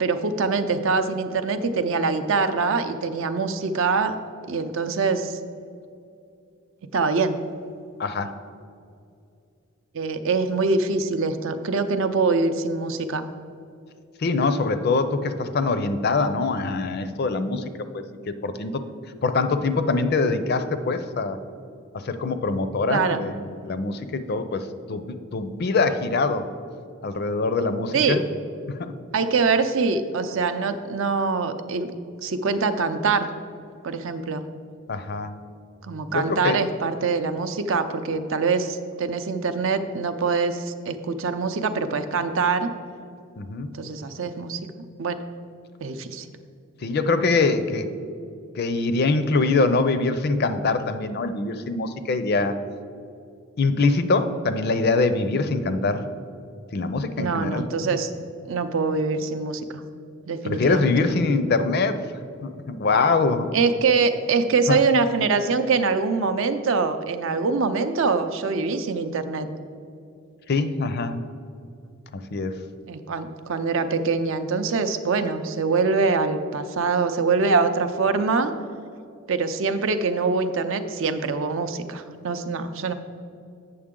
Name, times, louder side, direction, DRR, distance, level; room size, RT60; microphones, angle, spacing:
voice 1, 0.0-4.1 4.5-5.4 6.9-7.4 9.9-13.3 22.9-23.2 27.9-28.2 29.1-31.9 32.2-33.3 33.8-34.4 35.8-42.7 43.7-44.6 45.0-45.2 45.8-46.3 57.2-58.1 58.5-59.8 60.3-60.9 63.5-69.5 72.9-78.5 79.3-82.9, right 4 dB, 65° right, 9 dB, 0.5 m, -24 dB
voice 2, 8.0-8.3 14.2-17.6 17.9-18.8 19.2-21.4 22.0-23.4 23.6-26.5 27.0-28.2 28.7-28.8 34.9-35.3 36.1-36.6 43.4-43.7 46.8-47.9 48.6-52.5 53.6-56.0 56.7-57.7 60.4-62.0 62.4-63.5 64.7-64.8 70.5-71.2 72.3-72.5, left 3 dB, 50° left, 10 dB, 0.5 m, -23 dB
8.6 x 6.6 x 3.7 m, 2.5 s
head